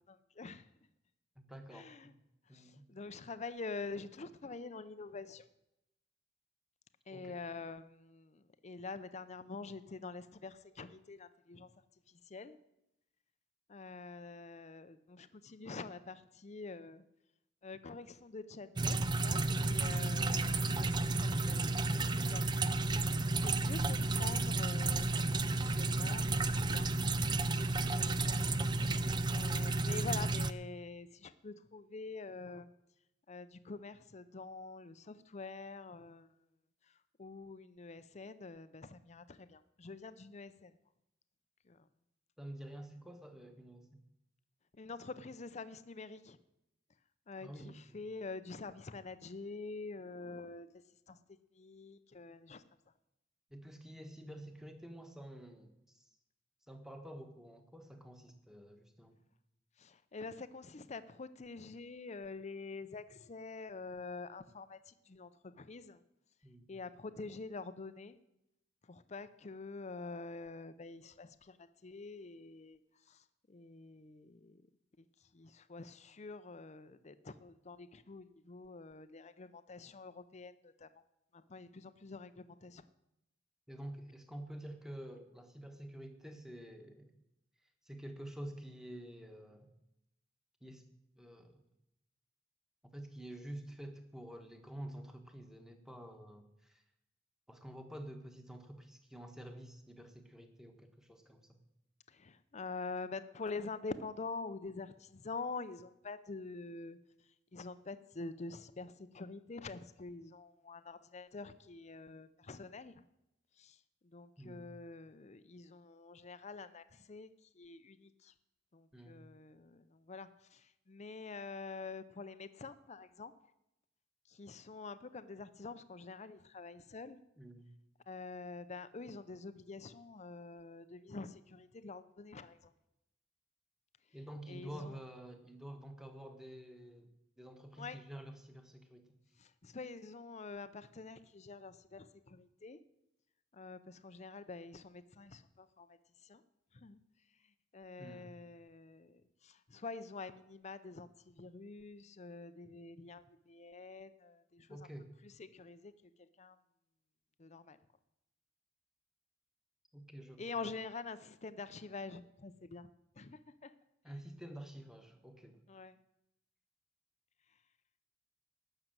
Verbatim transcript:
Donc, D'accord. donc je travaille, euh, j'ai toujours travaillé dans l'innovation. Et, Ok. euh, et là, bah, dernièrement, j'étais dans la cybersécurité et l'intelligence artificielle. Euh, donc je continue sur la partie euh, euh, correction de chat. Et, mais voilà, mais si je peux trouver euh, euh, du commerce dans le software euh, ou une E S N, euh, bah, ça m'ira très bien. Je viens d'une E S N. Donc, euh, Ça me dit rien, c'est quoi ça, euh, une E S N? Une entreprise de services numériques euh, ah, qui oui. fait euh, du service managé, euh, de l'assistance technique, euh, des choses comme ça. Et tout ce qui est cybersécurité, moi, ça me, ça me parle pas beaucoup. En quoi ça consiste, euh, justement? Eh ben, ça consiste à protéger euh, les accès euh, informatiques d'une entreprise mmh. et à protéger leurs données pour pas que euh, bah, ils se fassent pirater et, et, et qu'ils soient sûrs euh, d'être dans les clous au niveau euh, des réglementations européennes notamment. Maintenant, il y a de plus en plus de réglementations. Et donc, est-ce qu'on peut dire que la cybersécurité, c'est, c'est quelque chose qui est, euh, qui est, euh, en fait, qui est juste fait pour les grandes entreprises et n'est pas... Euh, parce qu'on ne voit pas de petites entreprises qui ont un service cybersécurité ou quelque chose comme ça. Euh, bah, pour les indépendants ou des artisans, ils n'ont pas de, ils ont pas de, de cybersécurité parce qu'ils ont un ordinateur qui est euh, personnel. Donc, mmh. euh, ils ont en général un accès qui est unique. Donc, mmh. euh, donc voilà. Mais euh, pour les médecins, par exemple, qui sont un peu comme des artisans, parce qu'en général, ils travaillent seuls, mmh. euh, ben, eux, ils ont des obligations euh, de mise en sécurité de leurs données, par exemple. Et donc, ils, Et doivent, ils, ont... euh, ils doivent donc avoir des, des entreprises ouais. qui gèrent leur cybersécurité. Soit ils ont euh, un partenaire qui gère leur cybersécurité, euh, parce qu'en général, bah, ils sont médecins, ils ne sont pas informaticiens. Euh, mmh. Soit ils ont à minima des antivirus, euh, des liens V P N, euh, des choses okay. un peu plus sécurisées que quelqu'un de normal, quoi. Okay, je Et vois. En général, un système d'archivage, ça c'est bien. Un système d'archivage, ok. Ouais.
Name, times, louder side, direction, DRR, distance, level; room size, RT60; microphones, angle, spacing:
voice 1, 0.1-0.7 1.7-2.1 2.5-5.5 7.1-11.8 12.1-12.6 13.7-17.0 17.6-21.8 22.3-22.9 23.4-27.5 27.8-28.4 28.8-32.7 33.3-36.3 36.9-40.7 41.6-41.9 44.8-46.4 47.3-50.8 51.1-52.6 59.8-66.0 66.7-68.2 68.8-72.8 73.1-74.6 75.0-75.1 75.3-81.0 81.3-82.8 102.1-107.0 107.5-113.0 113.6-118.3 118.7-123.3 124.3-127.2 128.1-132.7 134.5-135.0 137.8-138.0 139.4-142.8 143.5-146.4 146.7-147.0 147.7-154.9 155.2-155.9 156.2-156.6 157.4-157.8 160.4-162.9 163.2-163.7 165.7-166.0, left 3 dB, 40° left, 13 dB, 0.6 m, -47 dB
voice 2, 1.3-2.1 2.5-2.9 7.1-7.4 25.4-26.7 42.4-44.0 47.4-48.0 53.5-56.1 56.7-59.2 66.4-66.7 83.7-87.1 87.8-89.7 90.6-90.8 91.2-91.6 92.8-96.8 97.5-101.6 114.4-114.7 118.9-119.2 127.4-127.7 134.1-137.1 137.4-139.1 148.0-148.3 154.7-155.1 159.9-160.6 164.0-165.6, right 1 dB, 5° right, 5 dB, 1.3 m, -49 dB
sound 1, 18.8-30.5, right 2 dB, 25° right, 0.4 m, -32 dB
12.0 x 6.7 x 9.0 m, 0.85 s
head